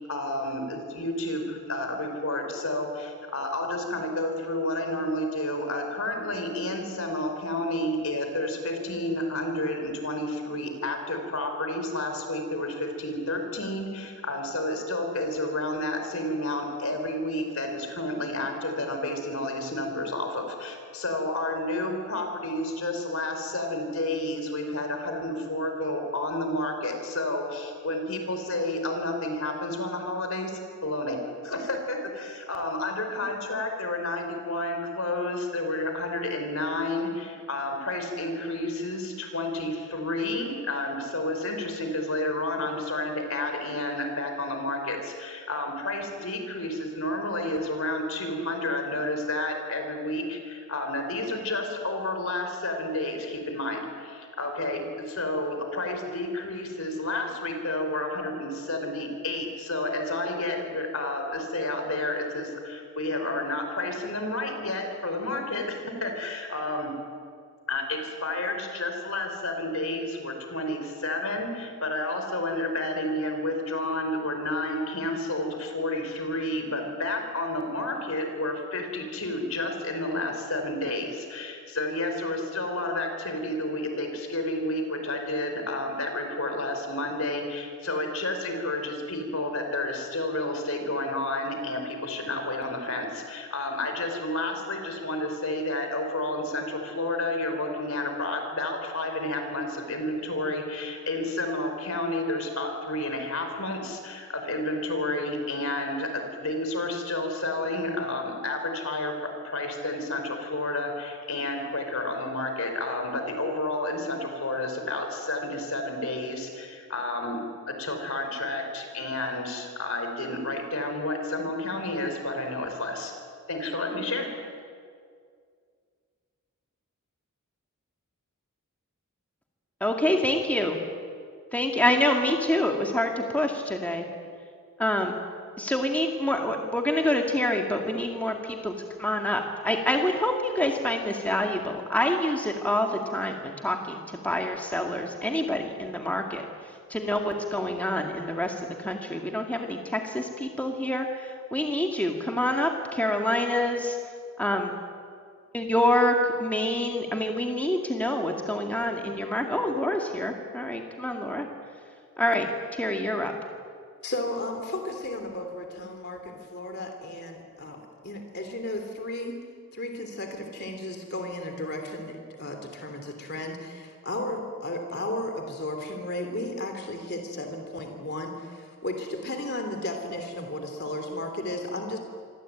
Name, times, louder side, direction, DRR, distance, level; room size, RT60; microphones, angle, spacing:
voice 1, 0.1-66.9 67.7-117.4 117.7-123.1 123.5-124.3, left 2 dB, 75° left, 5 dB, 5.1 m, -30 dB
voice 2, 129.8-130.8 131.5-134.1 134.8-135.1 135.6-154.0 154.4-154.7 155.5-161.5 162.2-162.5 162.7-163.3, left 1 dB, 5° left, 3 dB, 2.2 m, -27 dB
voice 3, 164.0-169.4 169.7-182.0, left 1 dB, 50° left, 5 dB, 3.1 m, -34 dB
27.0 x 24.0 x 9.1 m, 2.1 s
head